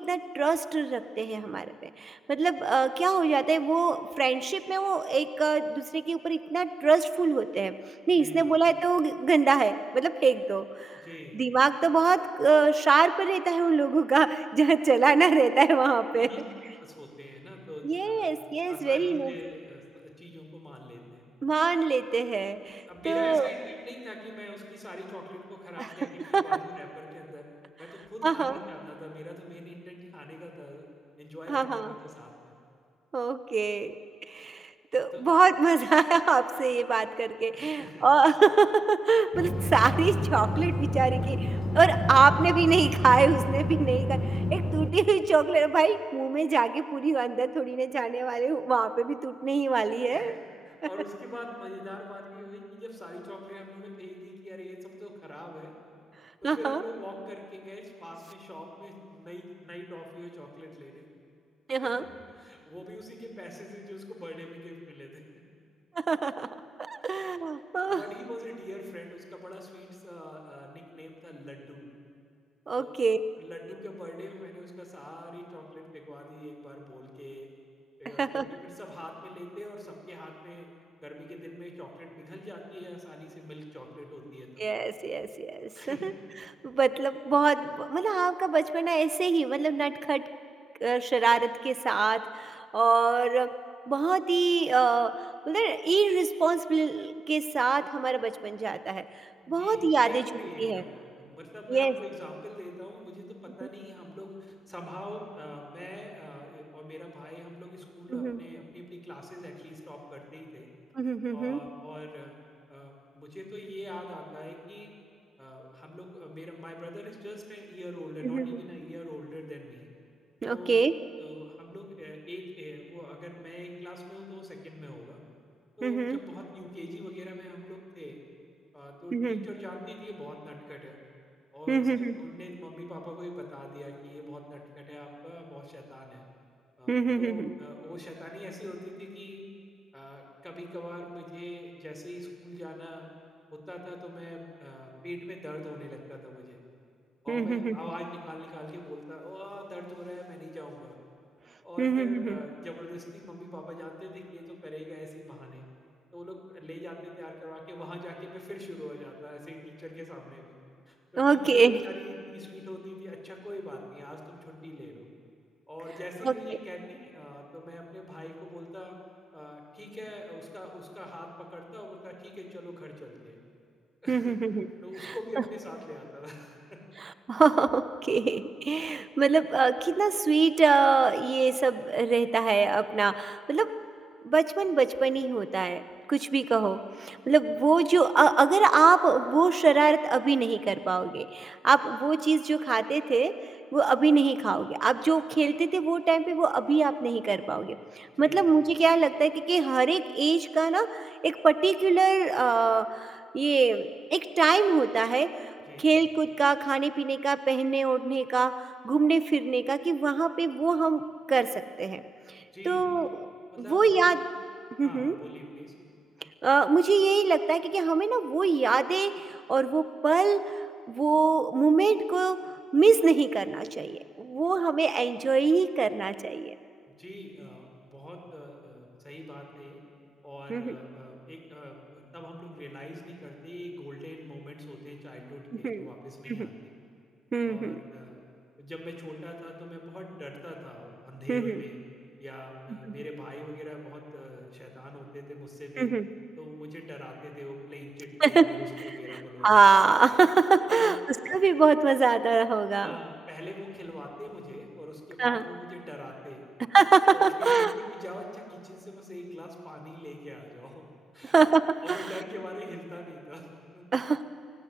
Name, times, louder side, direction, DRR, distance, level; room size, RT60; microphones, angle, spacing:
voice 1, 0.0-7.7 8.1-11.0 11.3-16.3 17.8-19.3 21.4-23.5 25.8-25.9 26.3-26.4 28.2-28.6 31.5-31.9 33.1-33.9 34.3-34.7 34.9-50.3 56.4-56.8 61.7-62.0 66.0-66.5 66.8-68.0 72.7-73.2 78.2-78.4 84.6-86.1 86.6-90.2 90.8-93.5 93.9-95.1 95.5-99.0 99.5-100.2 100.6-100.8 101.7-101.9 108.1-108.4 110.9-111.6 118.2-118.6 120.4-120.9 125.8-126.2 129.1-129.4 131.7-132.2 136.9-137.5 147.3-147.8 151.8-152.4 161.2-161.8 166.2-166.3 174.1-174.7 175.0-175.1 177.3-183.7 184.2-185.8 186.1-193.3 193.7-205.5 205.8-208.5 208.8-211.0 211.3-211.5 211.8-212.0 212.6-213.1 213.6-214.2 214.8-215.2 216.4-222.4 222.7-226.5 230.5-230.7 235.6-235.8 236.3-236.5 237.3-237.7 241.3-241.6 245.8-246.1 248.2-248.4 249.4-251.0 251.3-253.0 255.2-255.4 256.7-257.7 261.2-261.6 261.9-262.0 263.9-264.2, right 5 dB, 40° right, 12 dB, 1.2 m, -24 dB
voice 2, 8.1-8.5 11.0-11.4 16.2-16.4 16.8-18.3 18.7-21.2 22.9-27.5 27.8-30.9 31.2-32.5 35.1-35.2 37.6-38.1 50.1-50.4 50.6-55.7 56.4-61.0 61.8-65.2 67.0-67.3 67.9-71.9 72.7-73.0 73.4-77.5 78.0-80.7 81.0-84.6 85.7-86.0 99.4-110.7 111.3-112.4 112.7-114.9 115.4-119.9 120.4-120.8 121.2-125.2 125.8-128.2 128.7-131.0 131.5-136.2 136.8-139.4 139.9-143.1 143.5-146.6 147.2-151.0 151.6-155.6 156.1-160.5 160.9-165.0 165.7-169.0 169.3-173.4 174.0-174.3 174.8-176.8 198.1-198.4 205.6-206.0 212.5-212.9 213.5-214.1 214.8-215.7 227.0-229.8 230.2-236.7 237.4-238.2 238.6-241.8 242.2-245.9 246.4-249.5 250.7-251.3 252.8-256.4 257.1-260.8 261.1-261.3 261.8-263.5 263.7-263.8, equal, 5° left, 2 dB, 6.1 m, -43 dB
sound 1, 39.3-44.9, left 1 dB, 30° left, 2.1 m, -29 dB
28.0 x 17.5 x 9.4 m, 2.3 s
cardioid pair, 90°, 0 cm